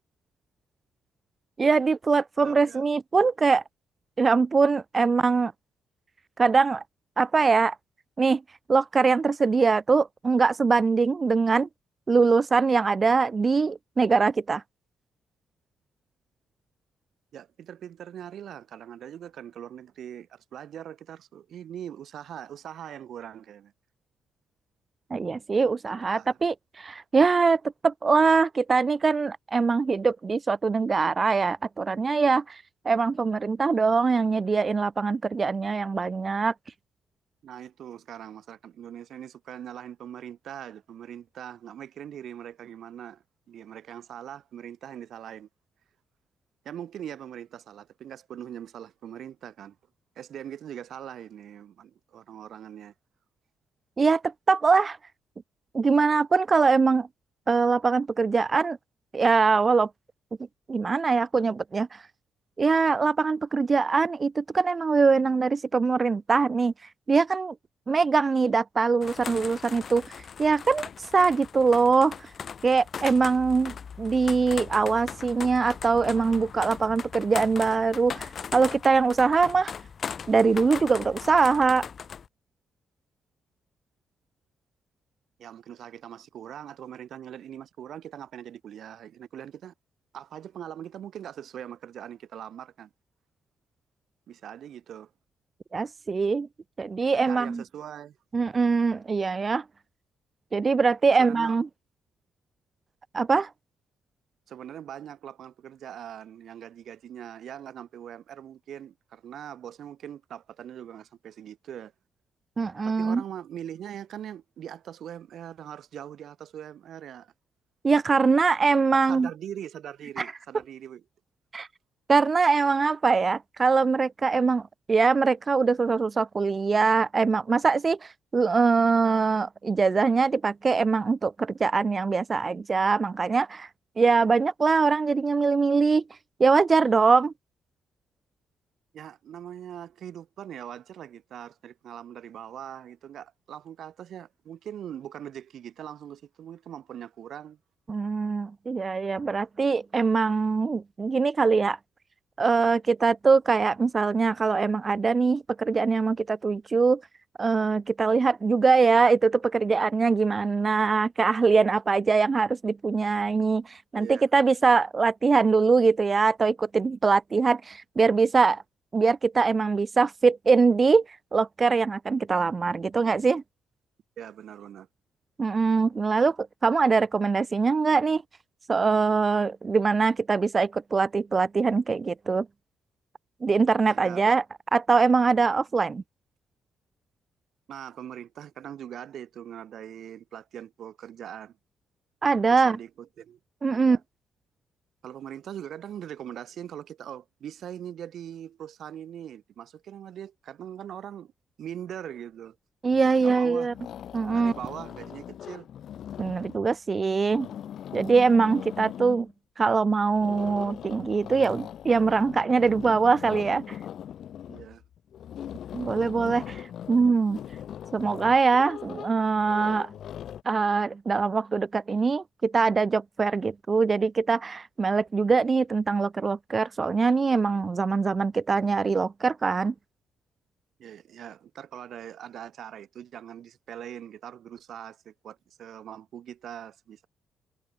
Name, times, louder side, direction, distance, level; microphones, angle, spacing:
voice 1, 1.6-3.6 4.2-5.5 6.4-6.8 7.2-7.8 8.2-8.4 8.7-11.7 12.1-14.6 25.1-36.5 54.0-55.0 55.7-57.1 57.5-58.8 59.1-59.9 60.7-62.0 62.6-66.7 67.1-67.5 67.9-70.1 70.4-72.1 72.6-79.7 80.3-81.9 95.7-96.5 96.8-97.6 98.3-99.6 100.5-101.7 103.1-103.5 112.6-113.2 117.8-119.3 120.2-120.3 121.5-121.7 122.1-124.6 124.9-133.7 134.0-136.0 136.4-137.3 147.9-151.8 152.4-157.0 157.4-168.6 168.9-171.0 171.3-173.4 175.4-176.4 176.6-178.2 178.7-182.5 183.4-184.4 184.7-186.0 192.2-192.8 193.6-194.0 202.8-203.7 204.1-204.5 206.2-207.5 207.9-209.3 209.6-213.8 215.7-217.4 217.9-219.9 220.5-229.7, right 4 dB, 35° right, 0.6 m, -23 dB
voice 2, 2.4-2.8 17.3-23.7 26.1-26.3 37.4-45.5 46.6-49.8 50.1-52.9 85.4-89.7 90.1-92.9 94.3-95.1 97.3-98.2 101.2-101.6 104.5-111.9 112.8-117.3 119.1-121.0 138.9-147.6 163.9-164.3 174.2-174.9 183.8-184.3 187.7-191.6 192.5-193.4 193.7-194.0 195.0-201.3 201.6-202.6 203.2-203.7 204.3-205.7 214.5-214.8 230.8-237.1, right 10 dB, 65° right, 3.4 m, -41 dB
sound 1, 69.0-82.3, left 6 dB, 50° left, 1.7 m, -39 dB
sound 2, 202.9-203.4 203.7-206.7 207.2-209.3 210.1-220.4, left 10 dB, 65° left, 5.5 m, -40 dB
cardioid pair, 90°, 0 cm